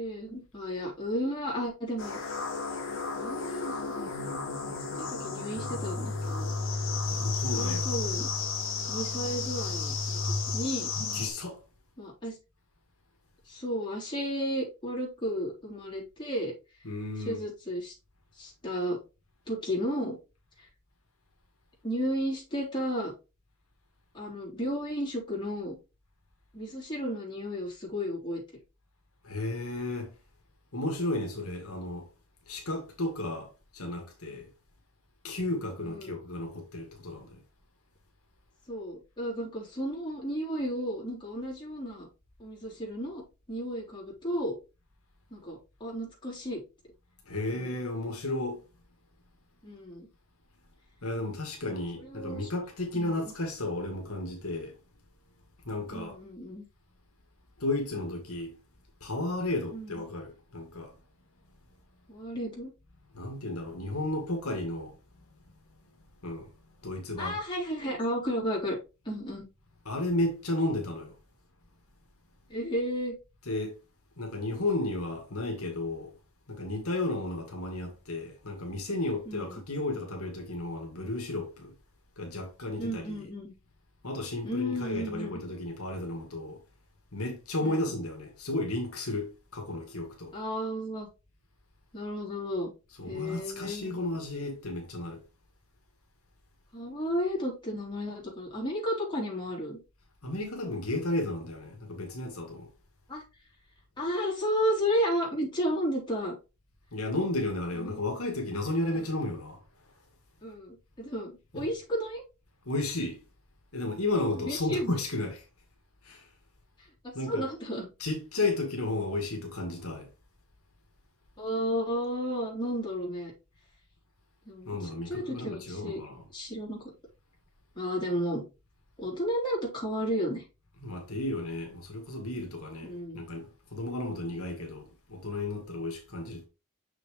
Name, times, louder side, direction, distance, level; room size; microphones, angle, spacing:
voice 1, 0.0-2.2 3.2-3.7 4.0-4.1 5.0-6.5 7.5-8.3 8.9-10.9 12.0-12.4 13.5-16.5 17.2-17.9 18.4-19.0 19.5-20.2 21.8-23.1 24.1-25.8 26.5-28.4 35.8-36.2 38.7-42.1 42.4-43.2 43.5-44.5 45.3-46.6 47.5-47.8 49.6-50.1 51.6-52.5 52.9-53.3 55.9-56.6 59.7-60.0 62.1-62.7 67.2-68.8 69.1-69.4 72.5-73.1 79.2-79.6 82.8-83.5 84.4-85.4 87.6-87.9 90.3-91.1 91.9-92.7 93.1-94.2 96.7-99.8 103.1-103.2 104.0-106.4 107.7-108.0 108.9-109.2 110.4-112.2 114.2-115.0 117.0-117.9 121.4-123.3 124.4-126.0 126.3-126.9 127.8-128.4 129.0-130.4 132.8-133.2, equal, 20° left, 3.9 m, -33 dB
sound 1, 2.0-11.3, left 4 dB, 60° left, 1.9 m, -32 dB
voice 2, 7.1-7.9 11.1-11.6 16.8-17.4 29.2-30.1 30.7-32.1 32.5-34.5 35.2-37.4 47.3-48.6 51.0-54.7 55.6-56.2 57.6-58.6 59.0-60.9 63.1-65.0 66.2-66.5 66.8-67.4 69.9-71.1 73.5-73.8 74.2-76.1 76.5-81.7 82.2-83.2 84.0-86.6 87.1-90.3 93.0-95.2 100.2-102.7 106.9-109.6 111.5-111.6 112.7-113.2 113.7-115.4 116.0-116.3 117.1-117.5 118.0-120.1 124.7-126.2 130.8-136.5, left 2 dB, 80° left, 2.2 m, -33 dB
6.7 x 6.3 x 3.3 m
head